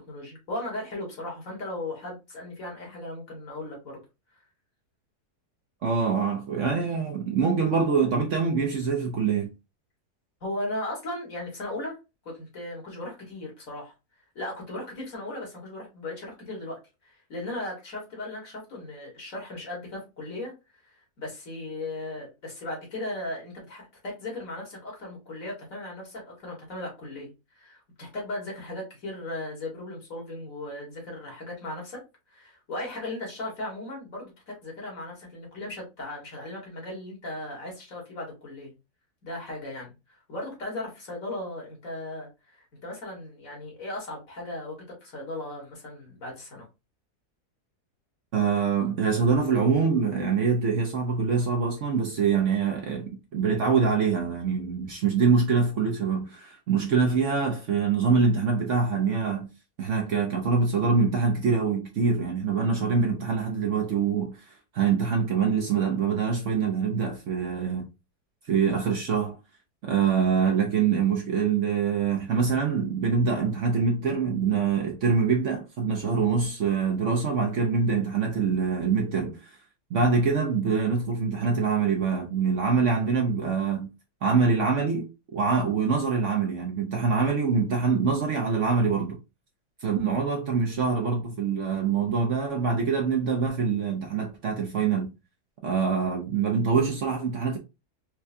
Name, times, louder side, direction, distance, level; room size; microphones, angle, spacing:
voice 1, 0.0-4.0 10.4-12.0 12.3-13.9 14.4-20.5 20.8-32.0 32.3-38.7 39.2-39.9 40.3-46.7, left 1 dB, 60° left, 1.9 m, -37 dB
voice 2, 5.8-9.5 48.3-59.5 59.8-67.9 68.5-69.4 69.8-79.6 79.9-83.9 84.2-85.1 85.3-89.2 89.8-95.1 95.6-97.6, right 5 dB, 60° right, 0.9 m, -24 dB
4.5 x 2.2 x 2.5 m
omnidirectional pair, 1.7 m